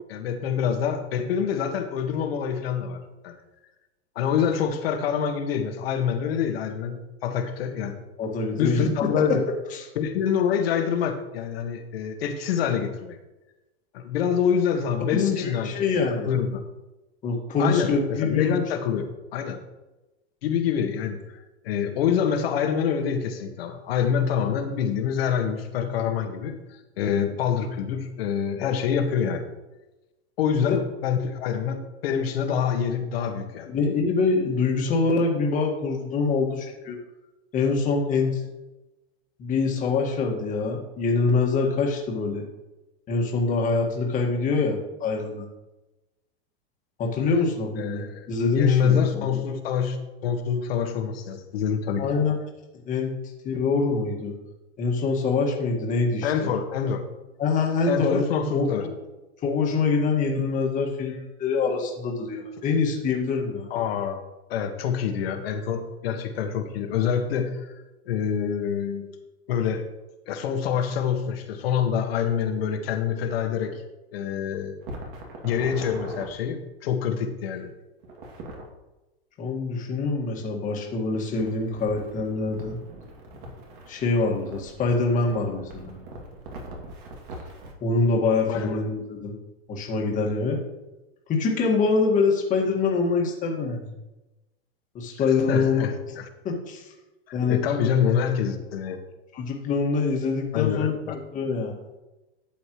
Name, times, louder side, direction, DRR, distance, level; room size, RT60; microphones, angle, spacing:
voice 1, 0.1-3.4 4.1-8.0 8.6-9.4 9.9-13.2 13.9-16.5 17.6-19.0 19.3-19.6 20.4-29.5 30.4-33.7 47.8-48.3 48.6-50.0 50.2-52.0 56.2-57.0 57.8-58.9 63.7-64.2 64.5-67.7 68.1-69.1 69.5-69.8 70.3-73.7 74.1-74.7 75.4-77.7 88.5-88.8 95.5-96.3 97.3-99.0 100.5-101.2, left 7 dB, 65° left, 5 dB, 1.6 m, -26 dB
voice 2, 8.2-8.9 9.7-9.8 15.1-16.3 17.2-18.6 30.7-30.8 33.7-37.0 37.5-38.4 39.4-42.4 43.1-45.5 47.0-49.4 52.0-52.4 52.9-53.1 53.4-54.3 54.8-56.5 57.4-58.7 59.4-63.7 79.4-82.8 83.9-85.9 87.8-89.3 89.7-90.6 91.3-94.0 94.9-95.9 96.4-96.9 97.3-97.6 99.3-100.9 101.3-101.8, left 4 dB, 25° left, 0 dB, 1.8 m, -25 dB
sound 1, 74.8-76.3 78.0-78.7 81.3-87.7, right 1 dB, 55° right, 2.5 m, -41 dB
12.0 x 7.7 x 3.1 m, 1.0 s
supercardioid pair, 150°, 33 cm